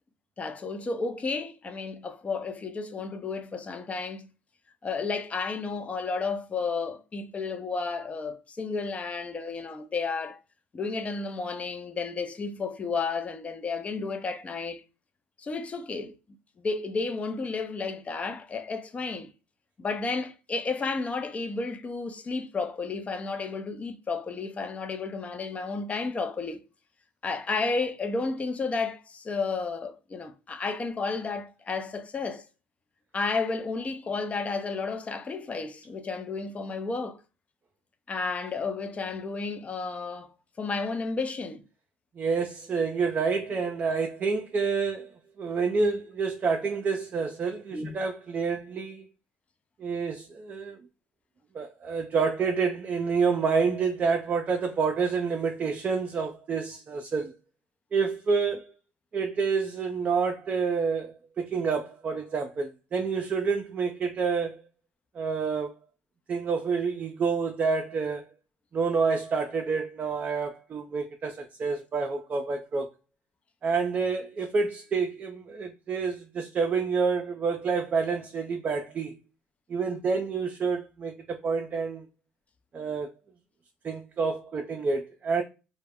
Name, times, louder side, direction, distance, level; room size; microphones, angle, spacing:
voice 1, 0.4-4.3 4.8-10.4 10.7-14.8 15.4-16.1 16.6-19.3 19.8-26.6 27.2-32.4 33.1-37.2 38.1-41.6 47.7-48.0, left 4 dB, 30° left, 0.5 m, -32 dB
voice 2, 42.2-45.1 45.4-49.1 49.8-50.8 51.5-57.4 57.9-58.7 59.1-64.6 65.1-65.7 66.3-68.2 68.7-72.9 73.6-79.1 79.7-82.1 82.7-83.1 83.8-85.4, right 5 dB, 40° right, 0.4 m, -28 dB
2.2 x 2.0 x 3.4 m
supercardioid pair, 75°, 4 cm